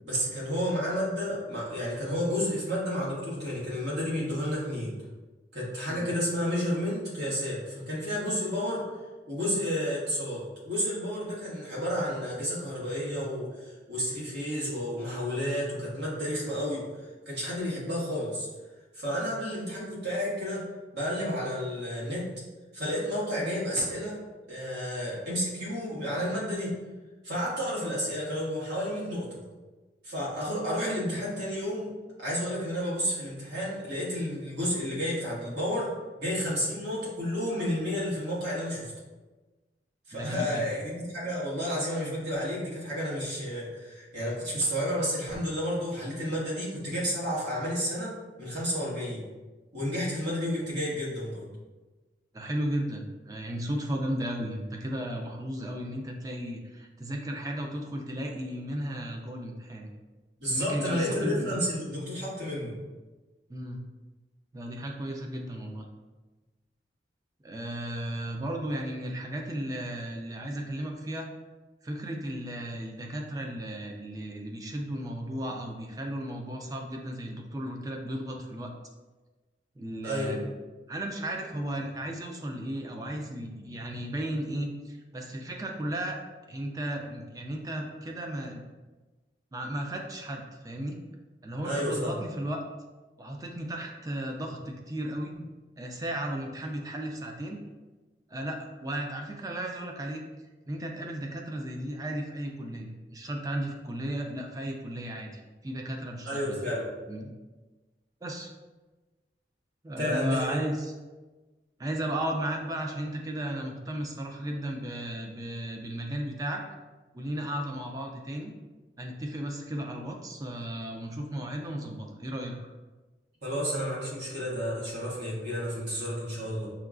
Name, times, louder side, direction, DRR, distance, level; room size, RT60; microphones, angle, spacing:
voice 1, 0.0-4.9 5.5-8.8 9.3-16.8 17.3-18.5 18.9-20.6 20.9-22.3 22.7-24.2 24.5-26.7 27.2-29.4 30.0-31.9 32.2-35.9 36.2-38.9 40.1-49.2 49.7-51.4 60.4-62.7 80.0-80.4 91.6-92.2 106.3-106.9 110.0-110.6 123.4-126.7, equal, 75° right, -7 dB, 1.5 m, -31 dB
voice 2, 40.1-40.6 52.3-59.9 60.5-61.6 63.5-63.8 64.5-65.8 67.4-71.3 71.8-78.7 79.8-80.5 80.9-86.2 86.5-88.6 89.5-91.0 91.4-92.6 93.2-95.3 95.8-97.6 98.3-100.2 100.7-106.7 107.1-107.3 108.2-108.5 109.8-110.9 111.8-116.6 117.1-118.5 119.0-122.5, right 1 dB, 20° right, 2 dB, 0.4 m, -35 dB
5.7 x 2.3 x 2.4 m, 1.2 s
head